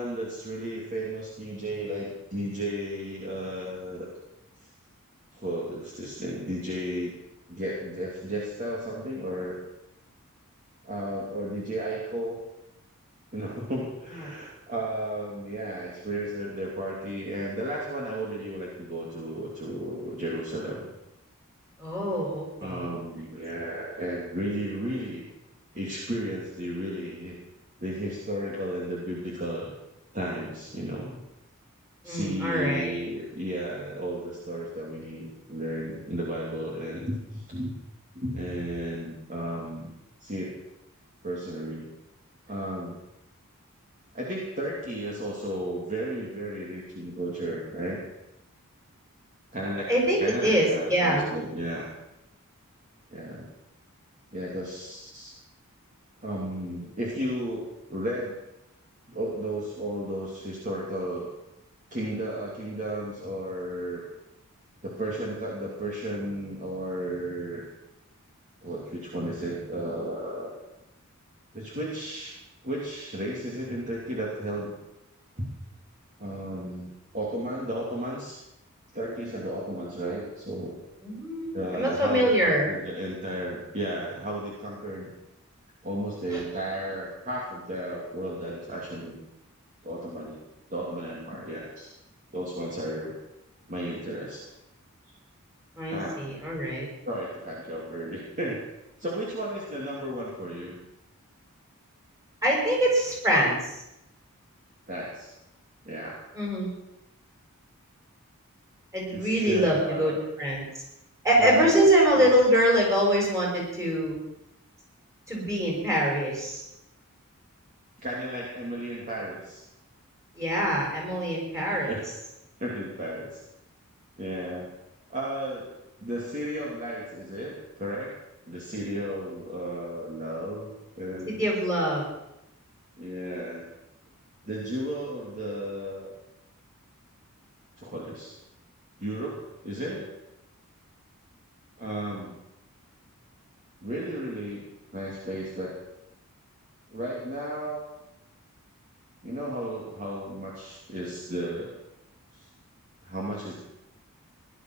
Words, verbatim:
That's really famous D J, like D J, uh, what's this name? D J Get Get Jester or something, or uh, or D J Aiko. No. um, yeah, it's very their, their party. And the last one, I would really like to go to to Jerusalem. Oh. Okay. Um, yeah, and really, really experience the really the historical and the biblical times, you know. See, Mm, all right. yeah, all the stories that we learn in the Bible, and and um, see it personally. Um, I think Turkey is also very, very rich in culture, right? Kind of I like think it is. Canada, Yeah. mostly. Yeah, yeah, yeah. Because um, if you read all those all those historical kingdom, uh, kingdoms, or the Persian the Persian or what which one is it? Uh, which which which race is it in Turkey that held um, Ottoman the Ottomans? Turkeys are the Ottomans, right? So Mm, I'm uh, not how familiar. the entire yeah how they conquered almost the entire half of the world, that's actually the Ottoman, the Ottoman Empire. Yes, those ones are my interest. I Ah, see. All right. sorry to cut you off early. So which one is the number one for you? I think it's France. That's yeah. Mm-hmm. I'd It's really love to go uh, to France. E- Ever yeah. since I'm a little girl, I've always wanted to to be in Paris. Kind of like Emily in Paris. Yeah, Emily in Paris. Emily in Paris. Yeah. Uh, the City of Lights, is it correct? The City of uh, Love. And City of Love. yeah, the jewel of the what is Europe? Is it? Um, really, really nice place. But right now, you know how how much is the how much is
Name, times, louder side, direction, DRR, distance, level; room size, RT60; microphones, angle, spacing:
voice 1, 0.0-4.1 5.3-7.2 7.5-9.6 10.8-12.4 13.3-20.9 22.6-25.3 25.7-27.4 27.8-29.7 30.1-31.2 32.0-37.7 38.1-39.9 40.2-40.5 41.2-41.9 42.5-43.0 44.1-48.0 49.5-49.9 50.2-51.9 53.1-53.5 54.3-55.3 56.2-58.4 59.1-61.3 61.9-64.0 64.8-67.7 68.6-70.5 71.5-72.4 72.6-74.8 75.4-75.5 76.2-76.9 77.1-78.4 78.9-80.7 81.5-85.1 85.8-89.2 89.8-90.4 90.7-91.9 92.3-93.1 93.7-94.4 95.9-96.4 97.0-98.6 99.0-100.8 104.9-105.3 105.8-106.2 109.1-110.2 111.4-112.4 118.0-119.6 121.8-122.1 122.6-123.4 124.2-124.7 125.1-125.7 126.0-127.5 127.8-128.1 128.5-131.5 133.0-133.7 134.4-136.1 137.8-138.4 139.0-140.1 141.8-142.4 143.8-144.7 144.9-145.8 146.9-147.8 149.2-151.7 152.3-152.5 153.0-153.6, right 1 dB, 35° right, -4 dB, 2.8 m, -34 dB
voice 2, 21.8-22.9 32.0-32.9 49.9-51.2 81.0-82.7 86.3-86.4 95.8-96.9 102.4-103.7 106.3-106.7 108.9-110.1 110.4-110.6 111.2-114.2 115.3-116.6 120.3-121.9 131.3-132.0, right 1 dB, 15° right, -2 dB, 6.1 m, -24 dB
18.0 x 12.0 x 6.1 m, 0.88 s
head